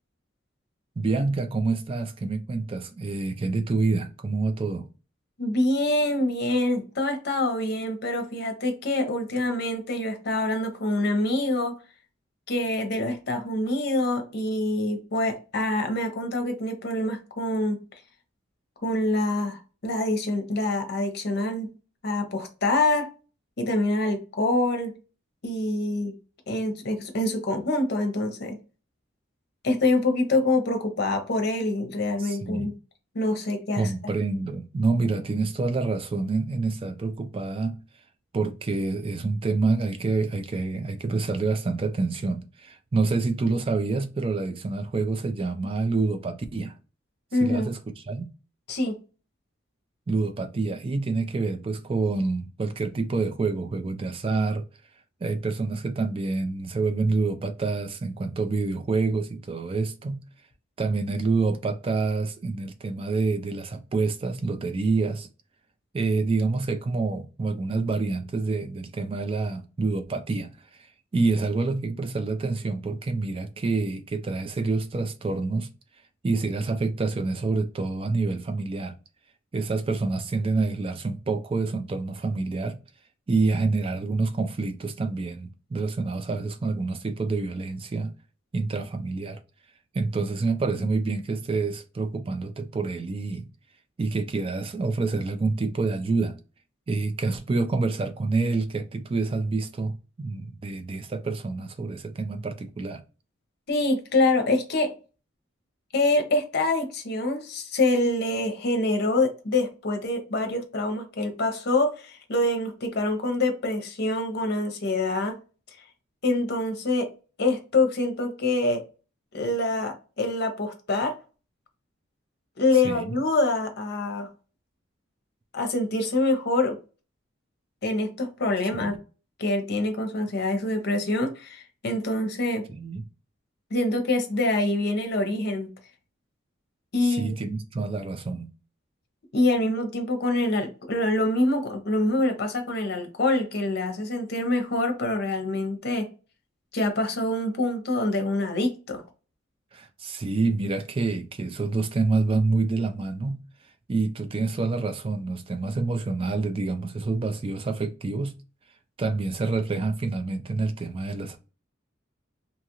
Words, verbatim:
Bianca, ¿cómo estás? ¿Qué me cuentas? Eh, ¿qué hay de tu vida? ¿Cómo va todo? Bien, bien, todo ha estado bien, pero fíjate que últimamente yo estaba hablando con un amigo que de los Estados Unidos y pues ah, me ha contado que tiene problemas con, con la, la adicción, la adicción al- a apostar y también al alcohol y en, su- en su en su conjunto, entonces estoy un poquito como preocupada por él y realmente Sí, no sé qué hacer. comprendo. No, mira, tienes toda la razón en, en estar preocupada porque es un tema hay que, hay que, hay que prestarle bastante atención. No sé si tú lo sabías, pero la adicción al juego se llama ludopatía. ¿Sí la has Ujú. escuchado? Sí. Ludopatía y tiene que ver pues con cualquier tipo de juego, juegos de azar. Hay personas que también se vuelven ludópatas en cuanto a videojuegos y todo esto. También hay ludópatas en el tema de, de las apuestas, loterías. Eh, digamos que hay como, como algunas variantes de- del tema de la ludopatía. Y es algo a lo que hay que prestarle atención porque mira que, que trae serios trastornos y serias afectaciones, sobre todo a nivel familiar. Estas personas tienden a aislarse un poco de su entorno familiar y a generar algunos conflictos también relacionados a veces con algunos tipos de violencia intrafamiliar. Entonces sí me parece muy bien que estés preocupándote por él y, y que quieras ofrecerle algún tipo de ayuda. Eh, ¿qué has podido conversar con él? ¿Qué actitudes has visto mm, de, de esta persona sobre ese tema en particular? Sí, claro, es que él- esta adicción se le generó después de varios traumas que él pasó, lo diagnosticaron con depresión, con ansiedad. Entonces, esto siento que la, el apostar le Sí, ayuda a, a sentirse mejor en estos problemas sí, que él tiene con su ansiedad y su depresión. Entonces, sí. siento que es de ahí viene el origen. Sí, Y tienes toda la razón. Y al mismo tiempo con el alcohol, lo lo mismo, co- lo mismo le pasa con el alcohol, que le hace sentir mejor, pero realmente ya pasó un punto donde es un adicto. Sí, mira que, que esos dos temas van muy de la mano y tú tienes toda la razón. Los temas emocionales, digamos, esos vacíos afectivos, también se reflejan finalmente en el tema de las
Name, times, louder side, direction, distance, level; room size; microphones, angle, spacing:
voice 1, 1.0-4.9 32.2-32.7 33.8-37.8 38.3-46.7 47.4-47.8 48.1-48.3 50.1-54.6 55.2-60.2 60.8-65.3 65.9-70.5 71.1-75.7 76.2-79.0 79.5-82.8 83.3-88.1 88.5-89.4 89.9-93.5 94.0-96.4 96.9-103.0 122.8-123.2 128.7-128.9 132.7-133.0 137.0-138.5 149.7-153.4 153.9-158.3 159.0-161.4, right 3 dB, 30° right, 0.3 m, -27 dB
voice 2, 5.4-11.8 12.5-17.8 18.8-21.7 22.0-23.1 23.6-24.9 25.4-26.1 26.5-28.6 29.6-32.7 33.1-33.9 47.3-47.7 48.7-49.0 103.7-104.9 105.9-115.4 116.2-117.1 117.4-118.8 119.3-121.2 122.6-124.3 125.5-126.8 127.8-128.9 129.4-132.6 133.7-135.7 136.9-137.3 139.3-146.1 146.7-149.0, left 2 dB, 55° left, 0.7 m, -25 dB
2.8 x 2.4 x 2.9 m
head